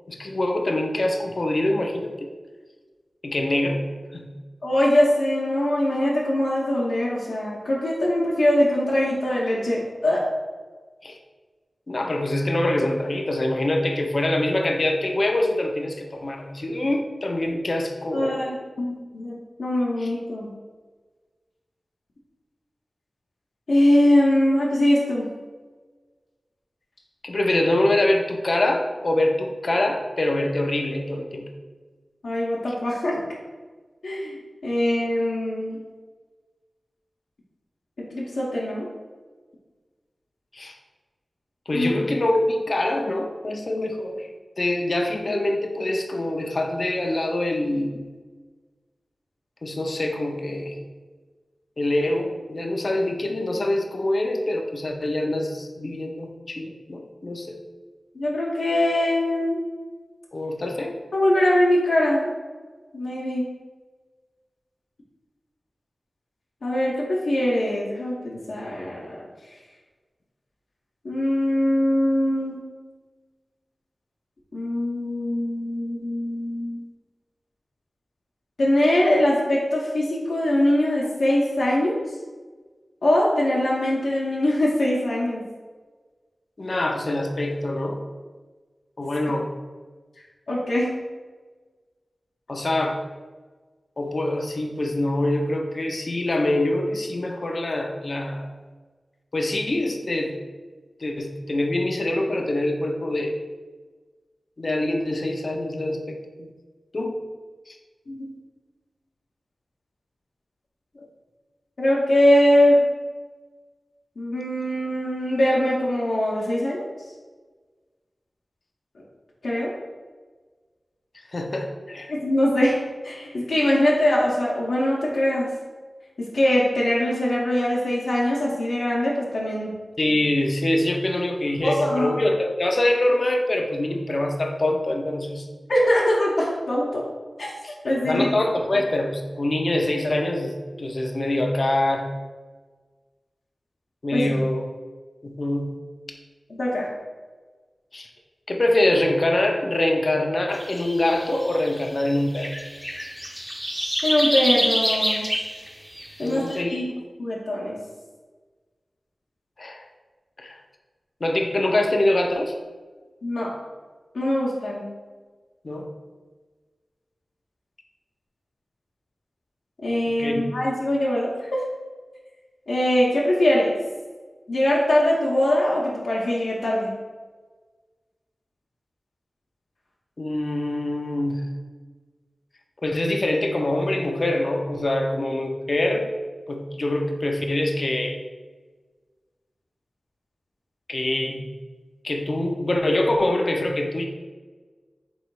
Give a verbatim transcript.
Es que huevo también, qué asco podrido, imagínate. De que negro. Oh, ya sé, no, imagínate cómo ha de doler, o sea, creo que yo también prefiero de que un traguito de leche. Ah. No, pero pues es que no creo que son traguitos. O sea, imagínate que fuera la misma cantidad que huevos y te lo tienes que tomar. Así, uh, también, qué asco. Ah, no, muy bonito. Eh, ah, pues sigues tú. ¿Qué prefieres? ¿No volver a ver tu cara o ver tu cara, pero verte horrible todo el tiempo? Ay, what the fuck. Em, qué tripsote, ¿no? Pues yo creo que no ver mi cara, ¿no? Va a estar mejor. Te- ya finalmente puedes como dejar de al lado el, pues no sé, como que el ego. Ya no sabes ni quién, no sabes cómo eres, pero pues hasta ya andas viviendo chido, ¿no? No sé. Yo creo que O estar feo. no volver a ver mi cara. Maybe. A ver, ¿qué prefieres? Déjame pensar. Mm, mm, ¿tener el aspecto físico de un niño de seis años o tener la mente de un niño de seis años? Nada, pues el aspecto, ¿no? O bueno, Ok. o sea, o pues sí, pues no, yo creo que sí, la me, yo creo que sí, mejor la, la, pues sí, este, te- este, tener bien mi cerebro, pero tener el cuerpo de, de alguien de seis años, el aspecto. ¿Tú? Creo que mm, verme como de seis años, creo. Es- No sé. Es que imagínate, o sea, o bueno, no te creas. Es que tener el cerebro ya de seis años, así de grande, pues también. Sí, sí, sí, yo fui lo único que dije, que, Oso, pero ¿no? tío, te, te vas a ver normal, pero pues mínimo, pero vas a estar tonto, entonces. Tonto. Pues O sea, no sí. tonto, pues, pero pues un niño de seis años, pues es medio acá, Pues sí, medio... ujú. toca. ¿Qué prefieres, reencarnar, reencarnar en un gato o reencarnar en un perro? Tengo un perro. Es ¿En un más perrito? feliz, juguetones. ¿No te- ¿Nunca has tenido gatos? No, no me gustan. ¿No? Ok. Eh, ay, sigo yo, ¿verdad? Eh, ¿qué prefieres? ¿Llegar tarde a tu boda o que tu pareja llegue tarde? Mm, pues es diferente como hombre y mujer, ¿no? O sea, como mujer, pues yo creo que prefieres que, que, que tú, bueno, yo como hombre prefiero que tú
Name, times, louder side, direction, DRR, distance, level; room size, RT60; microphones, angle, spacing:
voice 1, 0.1-2.3 3.2-3.8 4.1-4.3 11.0-11.2 11.9-18.3 20.0-20.1 27.2-31.5 40.5-40.7 41.7-44.3 44.6-48.1 49.6-50.8 51.8-57.6 60.3-61.0 86.6-88.0 89.0-89.5 92.5-93.0 94.0-98.5 99.3-100.3 101.0-103.3 104.6-106.5 106.9-107.2 107.7-107.8 111.0-111.1 121.3-122.1 130.0-135.5 137.6-137.7 138.0-142.1 144.0-144.7 145.2-145.8 147.9-148.1 148.5-152.6 156.2-156.7 159.6-159.8 160.4-160.6 161.2-162.5 165.6-165.9 170.1-170.5 180.2-181.4 182.8-186.1 186.5-188.2 190.9-191.5 192.0-194.0, left 1 dB, 55° left, 3 dB, 0.5 m, -24 dB
voice 2, 4.6-10.3 18.1-20.5 23.7-25.3 32.2-33.2 34.0-35.8 38.0-38.9 41.7-41.9 58.1-59.6 61.1-62.2 62.9-63.5 66.6-69.2 71.0-72.6 74.5-76.8 78.6-82.0 83.0-85.4 90.5-90.9 108.1-108.3 111.8-112.9 114.2-116.8 119.4-119.7 122.1-122.8 123.0-125.5 126.2-129.7 131.6-132.1 135.7-137.0 137.4-137.5 137.8-138.3 144.1-144.4 146.6-146.9 154.0-155.3 156.2-157.8 163.2-163.5 164.1-164.9 169.8-171.6 172.7-173.7 174.5-176.9, left 1 dB, 90° left, -6 dB, 0.8 m, -22 dB
sound 1, 150.5-156.5, equal, 10° right, 0.7 m, -26 dB
3.6 x 3.1 x 4.6 m, 1.4 s
wide cardioid pair, 65°, 0 cm